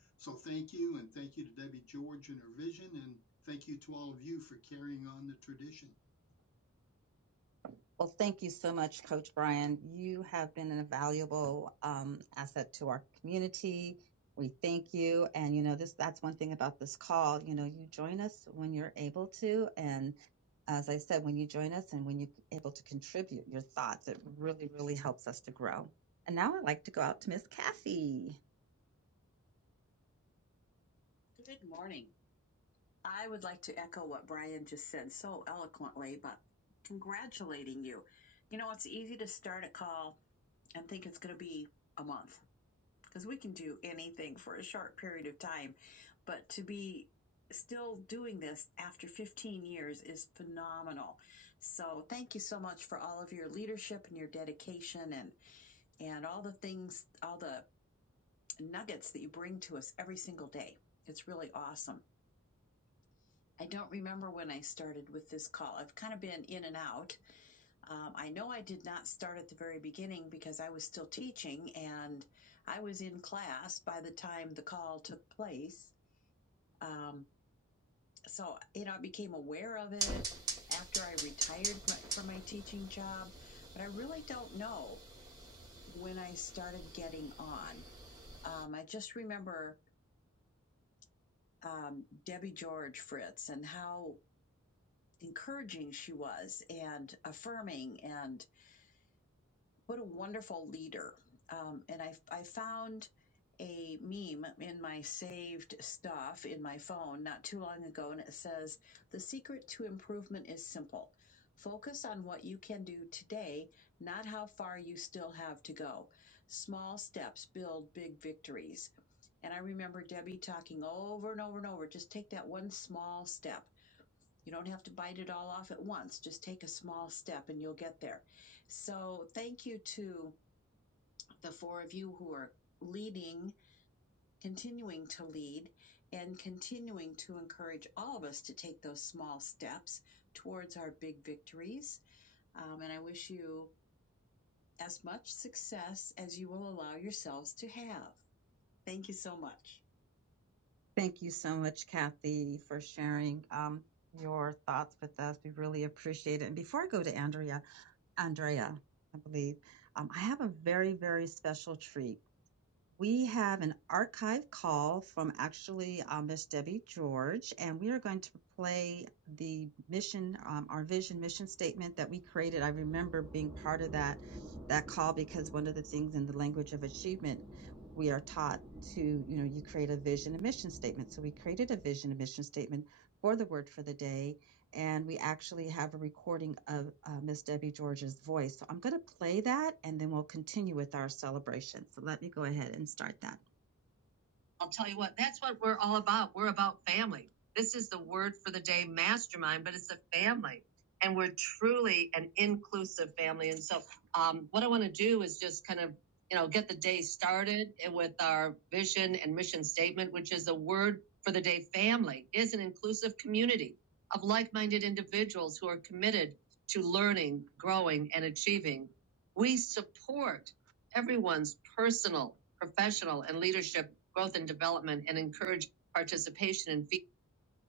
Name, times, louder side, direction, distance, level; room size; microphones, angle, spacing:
voice 1, 0.2-5.9, equal, 90° left, 0.7 m, -45 dB
voice 2, 7.6-13.9 14.4-20.1 20.7-25.9 26.3-28.4 151.0-153.8 154.1-154.9 155.2-157.9 158.2-158.8 159.1-162.2 163.0-168.3 168.6-174.4 174.7-177.7 178.0-182.8 183.2-184.3 184.7-193.4 194.6-197.3 197.6-200.6 201.0-206.0 206.3-213.7 214.1-216.4 216.7-218.9 219.4-220.4 220.9-222.3 222.6-225.7 225.9-227.0, right 8 dB, 80° right, 0.3 m, -35 dB
voice 3, 31.4-32.1 33.0-36.4 36.9-40.1 40.7-41.7 42.0-42.5 43.1-47.0 47.5-57.6 58.6-60.7 61.1-62.0 63.6-75.9 76.8-77.2 78.2-80.2 80.7-85.0 85.9-87.8 88.4-89.7 91.6-94.2 95.2-98.9 99.9-103.1 103.6-118.9 119.4-124.0 124.5-130.3 131.4-132.5 132.8-133.8 134.4-143.7 144.8-148.1 148.9-149.8, left 4 dB, 40° left, 0.4 m, -45 dB
sound 1, 80.0-88.6, right 3 dB, 20° right, 1.1 m, -43 dB
sound 2, 170.3-181.9, right 1 dB, ahead, 0.8 m, -51 dB
2.6 x 2.2 x 2.3 m
head